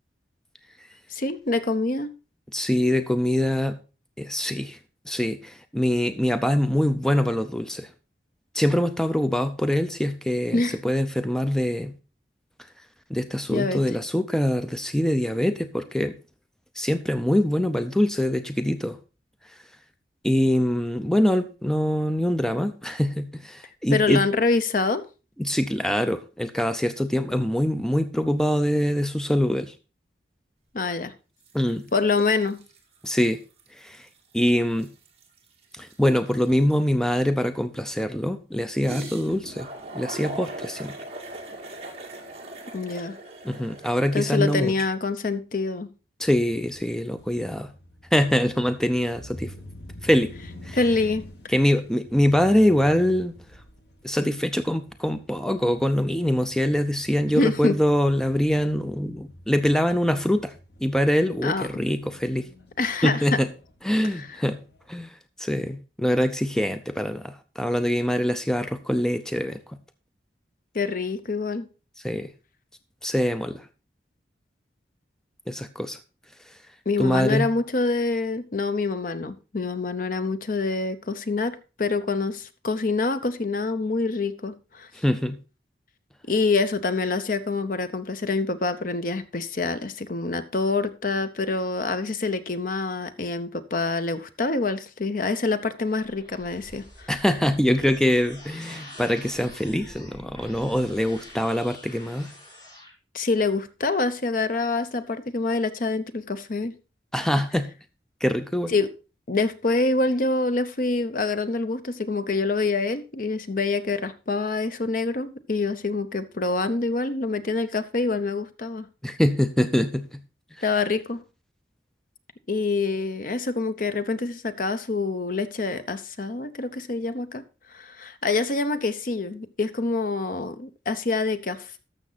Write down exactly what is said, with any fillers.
¿Sí? ¿De comida? Sí, de comida, eh, sí, sí. Mi, mi papá es muy bueno para los dulces. Siempre hemos estado preocupados por él si es que se puede enfermar de, de este asunto del Diabetes. azúcar, de sí, de diabetes, porque siempre es muy bueno para el dulce desde chiquitito. Y mm, bueno, no, ni un drama. ¿Pero Y lo han él, revisado? sí, claro, él cada cierto tiempo es muy, muy preocupado de, de su salud, él. Ah, ya. Mm, Por lo menos. sí. Y mm, bueno, por lo mismo mi madre, para complacerlo, le hacía harto dulce, le hacía postres siempre. Ya. Ujú. Ahora Entonces quizás lo no mucho. tenía consentido. Sí, sí, lo cuidaba. Lo mantenía satisf- feliz. Feliz. Que mi, mi, mi padre igual satisfecho con, con poco, con lo mínimo. Si a él le decían, yo recuerdo, le abrían, un- le pelaban una fruta. Y para él, uh, qué Ah. rico, feliz. Sí, no era exigente para nada. Estaba hablando que mi madre le hacía arroz con leche de vez en cuando. Qué rico igual. Sí, sémola, esas cosas. Mi ¿Tu mamá no era madre? mucho de... No, mi mamá no. Mi mamá no era mucho de cocinar, pero cuando s- cocinaba, cocinaba muy rico. Y eso también lo hacía como para complacer a mi papá, pero en días especiales, así como una torta, pero a veces se le quemaba y a mi papá le gustaba igual. Sí, ah, esa es la parte más rica, me decía. Yo creo que para que sean felices, ¿no? ¿O no? ¿O le gustaba la parte quemada? Si le gustaba, se agarraba esa parte quemada y la echaba dentro del café. Qué rico igual. Sí, después igual yo le fui agarrando el gusto, así como que yo lo veía a él y es- veía que raspaba eso negro y yo así como que probando igual, lo metía en el café, igual me gustaba, estaba rico. Y eso como que de repente se sacaba su leche asada, creo que se llama acá. Allá se llama quesillo y es como hacía de café.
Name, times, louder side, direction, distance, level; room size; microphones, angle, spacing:
voice 1, 1.1-2.1 10.5-10.8 13.5-13.8 23.9-25.1 30.7-31.1 31.9-32.6 42.7-43.1 44.1-45.9 50.7-51.3 57.3-57.8 61.4-61.7 62.8-63.4 64.2-64.3 70.7-71.7 76.9-84.9 86.3-96.9 103.1-106.7 108.7-108.9 109.3-118.9 120.6-121.2 122.5-127.4 127.7-131.8, left 3 dB, 50° left, 0.7 m, -26 dB
voice 2, 2.5-3.8 4.2-4.8 5.1-7.9 8.5-11.9 13.1-16.2 16.8-19.0 20.2-24.3 25.4-29.7 31.5-31.9 33.0-33.4 33.8-34.1 34.3-34.9 35.8-39.7 39.9-40.9 43.4-44.7 46.2-47.7 48.1-49.5 50.0-50.3 50.6-50.8 51.5-53.4 54.0-60.5 60.8-62.5 63.0-63.5 63.8-64.6 64.9-69.8 72.0-72.3 73.0-73.7 75.5-76.0 77.0-77.5 84.9-85.4 97.1-102.3 107.1-107.7 108.2-108.7 119.0-120.2, equal, 5° left, 0.5 m, -24 dB
sound 1, 31.5-31.7 32.0-33.2 33.6-33.7 33.9-36.8 38.8-44.5, right 1 dB, 35° right, 2.2 m, -39 dB
sound 2, 46.2-65.0, equal, 70° left, 1.5 m, -47 dB
sound 3, 95.4-102.9, left 1 dB, 25° left, 2.4 m, -46 dB
12.5 x 6.6 x 4.0 m
head